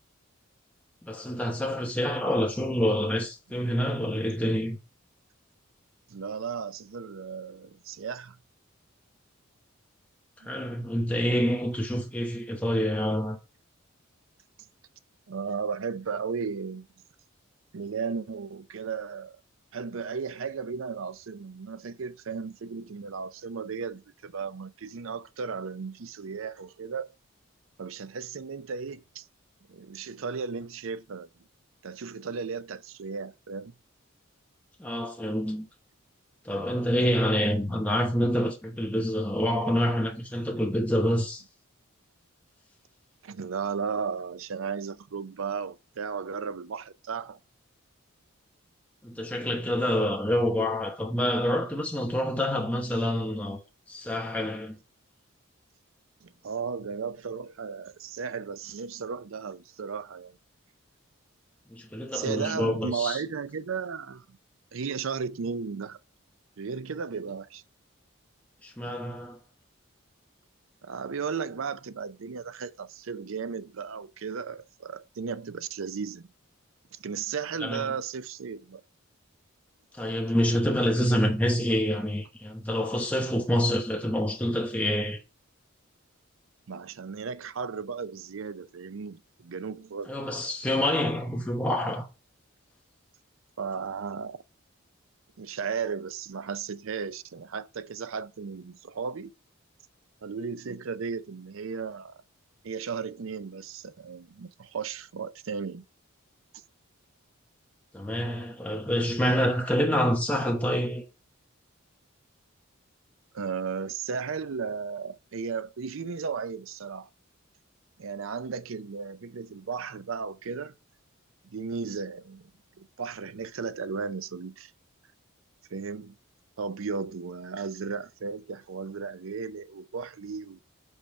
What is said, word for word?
بس انت هتسافر سياحة ولا شغل ولا عايز تقيم هناك ولا ايه الدنيا؟ لا لا، اسافر آه، سياحة. حلو، انت ايه ممكن تشوف ايه في ايطاليا يعني؟ آه، بحب أوي ميلانو وكده. بحب أي حاجة بعيدة عن العاصمة، إن أنا فاكر فاهم فكرة إن العاصمة ديت بتبقى مركزين أكتر على إن في سياح وكده. فمش هتحس إن أنت إيه، مش إيطاليا اللي أنت شايفها. أنت هتشوف إيطاليا اللي هي بتاعت السياح، فاهم؟ اه فهمت. طب انت ايه يعني، انا عارف ان انت بتحب البيتزا، اوعى تكون رايح هناك عشان تاكل بيتزا بس. لا لا، عشان عايز أخرج بقى وبتاع وأجرب البحر بتاعها. انت شكلك كده غاوي بحر. طب ما جربت مثلا تروح دهب مثلا أو الساحل؟ اه، جربت اروح الساحل بس نفسي اروح دهب الصراحه يعني. مشكلتها بس في هي المشوار دهب بس. مواعيدها كده، هي شهر اتنين دهب، غير كده بيبقى وحش. اشمعنى؟ آه، بيقول لك بقى بتبقى الدنيا دخلت على الصيف جامد بقى وكده، فالدنيا بتبقاش لذيذة. لكن الساحل ده يعني صيف صيف بقى. طيب مش هتبقى لذيذة من حيث ايه يعني؟ يعني انت لو في الصيف وفي مصر هتبقى مشكلتك في ايه؟ ما عشان هناك حر بقى بزيادة، فاهمني، في الجنوب خالص. ايوه بس في ميه وفي بحر. فمش عارف، بس ما حسيتهاش يعني. حتى كذا حد من صحابي قالوا لي الفكرة ديت إن هي هي شهر اتنين بس، آه، ما تروحهاش في وقت تاني. تمام، طيب اشمعنى اتكلمنا عن الساحل طيب؟ آه، الساحل، آه، هي في ميزة وعيب الصراحة. يعني عندك ال- فكرة البحر بقى وكده، دي ميزة يعني. البحر هناك ثلاث ألوان يا صديقي، فاهم؟ أبيض وأزرق فاتح وأزرق غامق وكحلي.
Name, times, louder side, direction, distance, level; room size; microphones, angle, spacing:
voice 1, 1.1-4.8 10.4-13.4 34.8-35.7 36.4-41.4 49.0-53.6 53.9-54.8 61.7-63.2 68.6-69.4 77.6-77.9 79.9-85.2 90.1-92.1 107.9-111.0, equal, 5° left, 0.9 m, -27 dB
voice 2, 6.1-8.4 10.4-10.5 15.3-16.9 17.7-19.4 19.7-27.1 27.8-29.3 29.7-31.3 31.8-33.7 43.2-47.4 56.2-60.4 62.1-64.4 64.7-66.0 66.6-67.6 70.8-76.3 76.9-78.8 86.7-90.2 93.6-94.4 95.4-99.3 100.2-102.2 102.6-105.8 113.3-117.1 118.0-120.7 121.5-122.5 122.8-124.7 125.7-126.2 126.6-130.6, right 5 dB, 70° right, 0.5 m, -35 dB
5.4 x 5.0 x 4.2 m
head